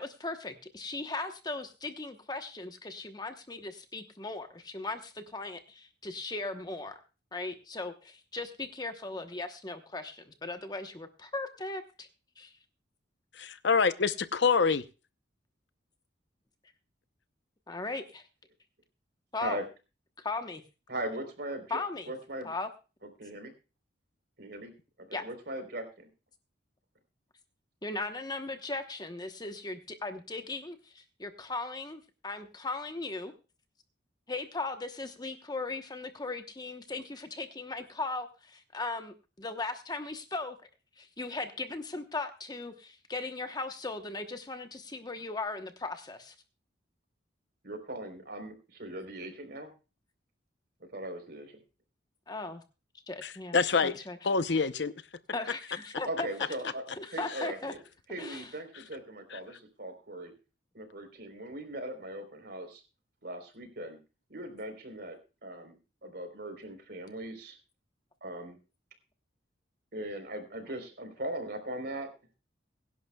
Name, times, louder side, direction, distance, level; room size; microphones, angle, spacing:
voice 1, 0.0-7.0 7.3-12.1 12.4-12.5 17.7-18.2 19.3-19.6 20.2-20.6 21.7-22.1 22.4-22.7 25.1-25.2 27.8-33.3 34.3-40.6 41.0-46.3 52.3-52.6 53.1-54.2 55.3-56.3 56.9-57.7 58.2-58.5, left 3 dB, 20° left, 1.0 m, -38 dB
voice 2, 13.4-14.8 53.2-54.0 54.2-54.9 59.3-59.4, left 5 dB, 65° left, 0.7 m, -26 dB
voice 3, 20.9-21.8 22.1-22.5 23.0-23.5 24.4-24.7 25.1-26.1 47.6-49.7 50.9-51.6 56.0-56.8 57.1-57.8 58.1-60.3 60.7-62.8 63.2-64.0 64.3-65.8 66.0-67.6 68.2-68.6 69.9-72.1, right 1 dB, 55° right, 3.9 m, -39 dB
23.0 x 11.0 x 2.3 m
head